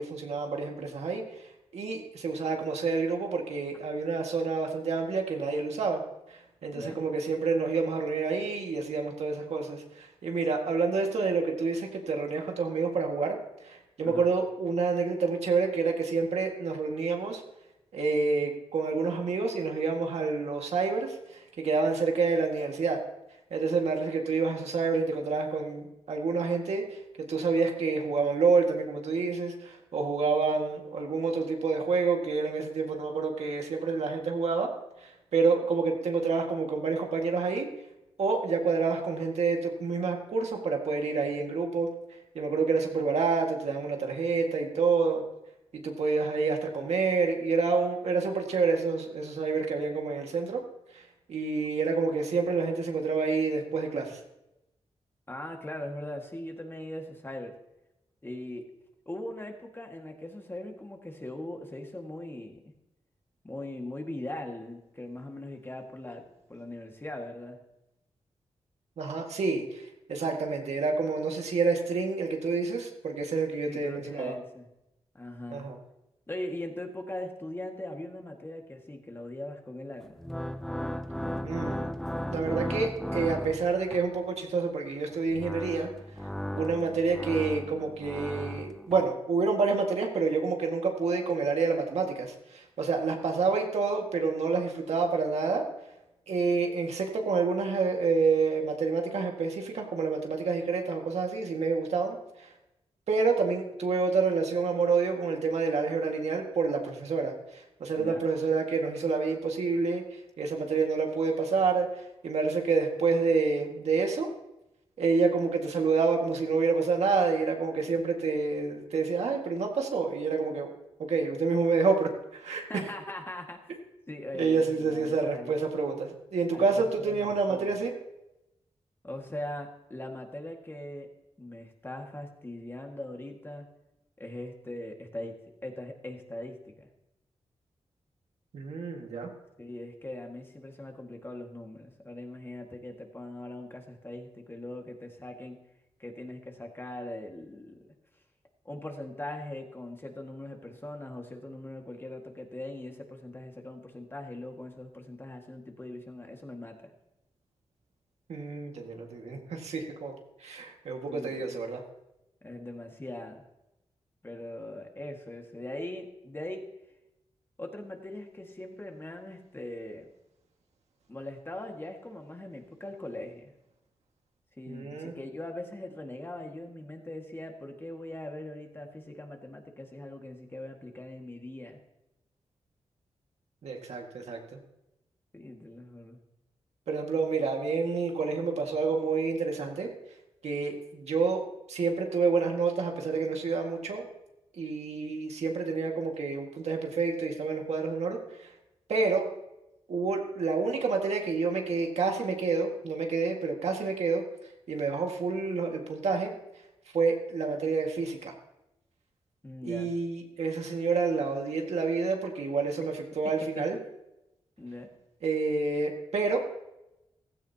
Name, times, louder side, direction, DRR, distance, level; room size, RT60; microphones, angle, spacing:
voice 1, 0.0-6.0 6.3-17.4 17.9-23.0 23.5-26.8 27.2-34.7 35.0-37.7 38.2-41.9 42.4-45.2 45.7-50.6 50.9-51.0 51.3-54.2 69.0-74.3 75.5-75.8 81.4-81.9 82.3-85.9 86.5-95.7 96.3-102.5 103.1-114.3 115.0-120.7 121.0-122.7 124.3-128.0 138.5-139.3 158.3-160.1 160.4-161.8 174.7-175.1 183.6-184.6 186.9-189.9 190.4-191.4 191.7-194.0 194.5-198.5 198.9-199.3 199.9-204.2 204.7-206.3 206.9-208.3 209.6-213.8 215.2-216.4, right 4 dB, 90° right, 2 dB, 1.8 m, -28 dB
voice 2, 55.3-57.5 58.2-58.6 59.0-62.6 63.4-66.2 66.5-67.6 73.7-74.7 75.1-75.7 76.3-80.2 108.0-108.2 122.7-123.6 124.1-125.5 126.5-127.8 129.0-131.1 131.4-133.6 134.2-135.3 135.6-136.9 139.6-145.6 146.0-147.8 148.6-156.7 161.1-161.6 162.4-163.5 164.2-166.6 167.6-170.1 171.1-173.5 174.6-181.8 185.3-186.2 209.4-209.9 214.6-214.9, left 1 dB, 20° left, 3 dB, 1.8 m, -40 dB
sound 1, 80.1-84.2 85.1-89.1, equal, 5° left, 0.6 m, -36 dB
15.5 x 14.0 x 2.8 m, 0.90 s
wide cardioid pair, 100°, 11 cm